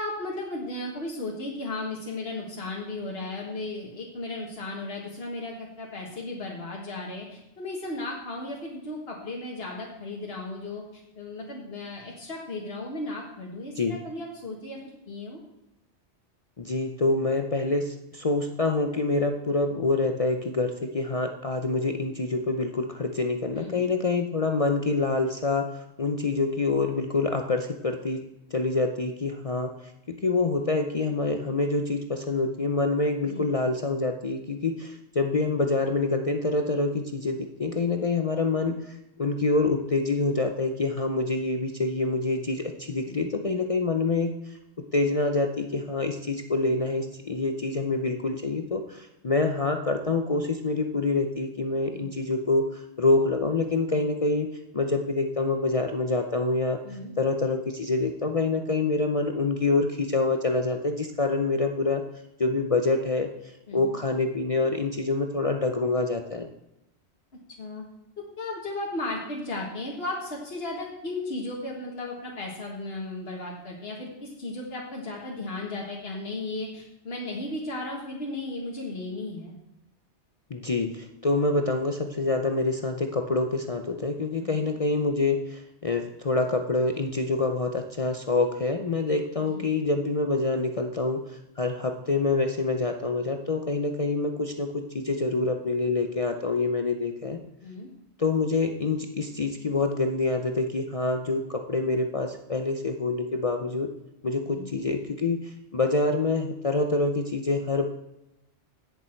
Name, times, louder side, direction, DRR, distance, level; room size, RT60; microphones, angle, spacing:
voice 1, 0.0-14.8 15.1-15.4 23.6-23.8 33.2-33.5 43.1-43.3 52.0-52.1 56.8-57.1 63.7-63.9 67.6-67.8 68.4-79.5 84.4-84.6 89.4-89.7 97.6-97.9 104.5-104.7, left 2 dB, 60° left, -3 dB, 1.9 m, -35 dB
voice 2, 16.6-28.2 28.5-29.7 30.2-44.3 44.9-54.5 54.7-56.8 57.2-62.0 62.4-63.3 63.7-66.5 80.5-97.4 98.2-103.9 104.2-107.9, left 3 dB, 35° left, 5 dB, 0.7 m, -26 dB
16.5 x 6.9 x 4.5 m, 0.89 s
omnidirectional pair, 1.2 m